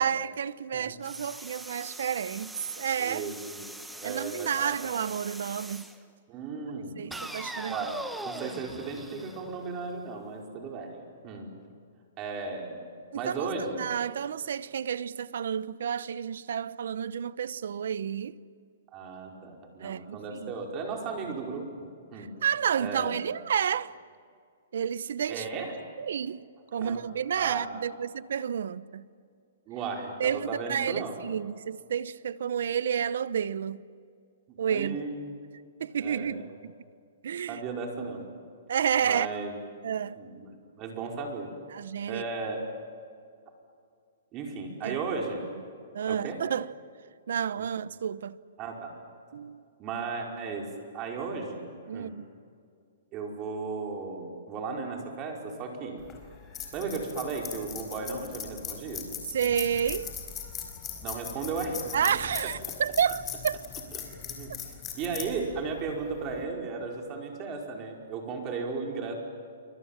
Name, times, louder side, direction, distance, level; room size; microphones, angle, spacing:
voice 1, 0.0-3.3 4.0-5.9 7.0-7.8 13.1-13.5 13.7-18.4 19.8-20.5 22.1-24.0 24.7-25.4 26.0-26.4 26.7-29.0 30.2-33.8 34.6-35.0 35.8-36.7 37.2-37.6 38.7-39.3 39.8-40.2 41.7-42.2 44.8-45.0 45.9-46.7 47.3-48.4 49.3-49.6 51.9-52.2 59.3-60.2 61.9-63.6, right 8 dB, 70° right, 0.8 m, -30 dB
sound 1, 1.0-6.0 7.1-10.0, right 1 dB, 5° right, 1.2 m, -42 dB
voice 2, 3.0-3.6 3.9-4.9 6.3-7.0 7.7-11.5 12.2-12.8 13.1-13.9 18.9-21.7 22.1-22.3 22.8-23.2 25.3-25.7 26.8-27.0 27.3-27.8 29.7-31.2 34.5-35.4 36.0-36.4 37.5-38.3 39.0-39.5 40.2-41.5 42.1-42.6 44.3-45.5 46.1-46.4 47.6-47.7 48.6-48.9 49.8-50.7 50.9-52.1 53.1-56.0 56.7-59.2 59.4-59.6 61.0-62.0 62.4-62.5 63.9-64.5 64.9-69.2, right 4 dB, 30° right, 5.1 m, -35 dB
sound 2, 56.0-66.4, left 8 dB, 20° left, 4.7 m, -40 dB
28.0 x 25.5 x 7.4 m
hypercardioid pair, 150°, 0 cm